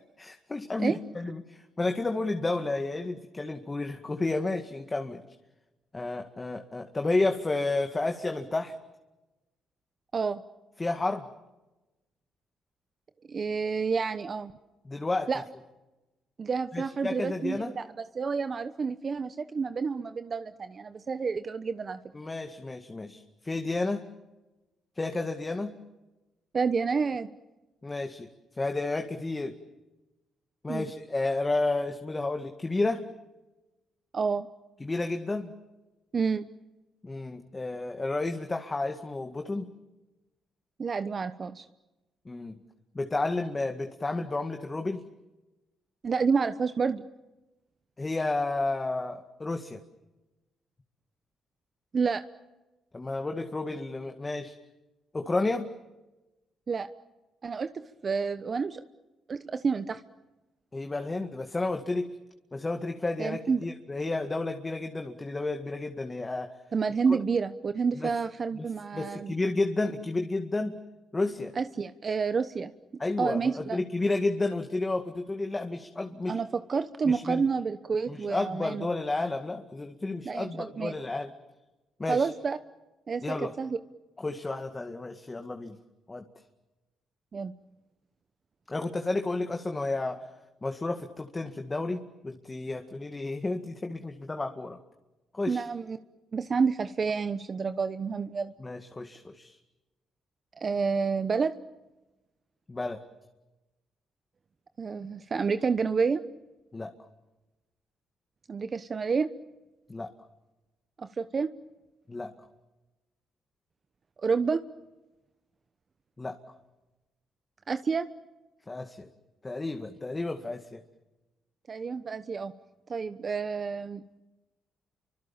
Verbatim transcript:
مش عارف إيه؟ بتتكلم ما أنا كده باقول الدولة، هي إيه اللي بتتكلم كوري كوريا ماشي نكمّل. آآ آآ آآ طب هي في في آسيا من تحت؟ آه. فيها حرب؟ آآ يعني آه. دلوقتي لأ، ف ده فيها ماشي، حرب فيها كذا دلوقتي ديانة؟ لأ، بس هو هي معروف إن فيها مشاكل ما بينها وما بين دولة تانية، أنا باسهّل الإجابات جدًا على فكرة. ماشي، ماشي، ماشي. فيها ديانة؟ فيها كذا ديانة؟ فيها ديانات. ماشي، فيها ديانات كتير. إمم. ماشي آآ ر اسمه إيه ده هاقول لِك، كبيرة؟ آه. كبيرة جدًا؟ إمم. إمم. آآ الرئيس بتاعها اسمه بوتون؟ لأ، دي ما أعرفهاش. إمم. بتتعلّم بتتعامل بعملة الروبل؟ لأ، دي ما أعرفهاش برضه. هي روسيا. لأ. طب ما أنا باقول لِك روبل م ماشي. أوكرانيا؟ لأ، أنا قُلت في هو أنا مش قُلت في آسيا من تحت. يبقى الهند، بس أنا قُلت لِك بس أنا قُلت لِك فيها هي ديانات الهند. كتير، هي دولة كبيرة جدًا، قُلتِ لي دولة كبيرة جدًا هي طب ما الهند كبيرة، والهند بس فيها حرب بس بس مع الكبير جدًا، الكبير جدًا روسيا. آسيا آآ روسيا. آه أيوه، ما أنا ماشي قُلت لأ. لِك كبيرة جدًا، قُلتِ لي آه، كنتِ تقولي لأ مش أك أنا مش فكّرت مش من مقارنة بالكويت مش أكبر وعمان. دول العالم، لأ، كنتِ قُلتِ لي مش لأ، هي مش أكبر أك دول ماشي. العالم. خلاص ماشي. بقى، هي س كانت يالّا سهلة. خُشي واحدة تانية، ماشي يالّا بينا، ودّي. يالّا. أنا كنت هاسألِك أقول لِك أصلًا وهي مشهورة في الtop ten في الدوري، كنتِ هتقولي لي أنتِ شكلِك مش متابعة كورة. خُشي. نعم، بس عندي خلفية يعني مش للدرجة دي، المهم يالّا. ماشي خُشي، خُشي. آآ بلد بلد. آآ في أمريكا الجنوبية، لأ. أمريكا الشمالية، لأ. أفريقيا، لأ. أوروبا، لأ. آسيا. في آسيا. تقريبًا، تقريبًا في آسيا. تقريبًا في آسيا آه. طيب آمم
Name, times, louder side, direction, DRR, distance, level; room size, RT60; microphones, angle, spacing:
voice 1, 0.0-5.2 5.9-8.8 10.8-11.3 14.9-15.3 16.7-17.7 22.1-24.1 25.0-25.8 27.8-29.6 30.6-33.1 34.8-35.6 37.0-39.7 42.3-42.6 42.9-45.1 48.0-49.8 52.9-54.6 55.1-55.7 60.7-62.2 62.5-66.6 67.9-68.1 68.6-68.7 68.9-70.8 71.1-71.5 73.0-76.4 77.0-77.5 78.1-81.3 82.0-82.3 83.2-83.5 84.2-85.8 86.1-86.2 88.7-90.3 90.6-94.8 95.3-95.7 98.6-99.6 102.7-103.0 106.7-106.9 109.9-110.1 112.1-112.3 116.2-116.4 118.7-119.1 119.4-120.8, left 2 dB, 20° left, 5 dB, 2.0 m, -31 dB
voice 2, 13.3-14.5 15.3-15.4 16.4-17.9 18.1-22.0 26.5-27.3 30.7-30.9 34.1-34.5 36.1-36.4 40.8-41.7 46.0-47.0 51.9-52.2 56.7-56.9 57.4-58.8 59.3-60.0 63.2-63.6 66.7-69.3 71.6-72.7 73.2-73.8 76.3-78.9 80.2-80.9 82.1-82.6 83.1-83.8 87.3-87.5 95.5-96.0 96.3-98.5 100.6-101.5 104.8-106.2 108.5-109.3 111.0-111.5 114.2-114.6 117.7-118.1 121.7-122.5 122.9-124.0, right 5 dB, 40° right, 10 dB, 1.0 m, -29 dB
29.0 x 25.0 x 7.3 m, 1.1 s
cardioid pair, 90°, 0 cm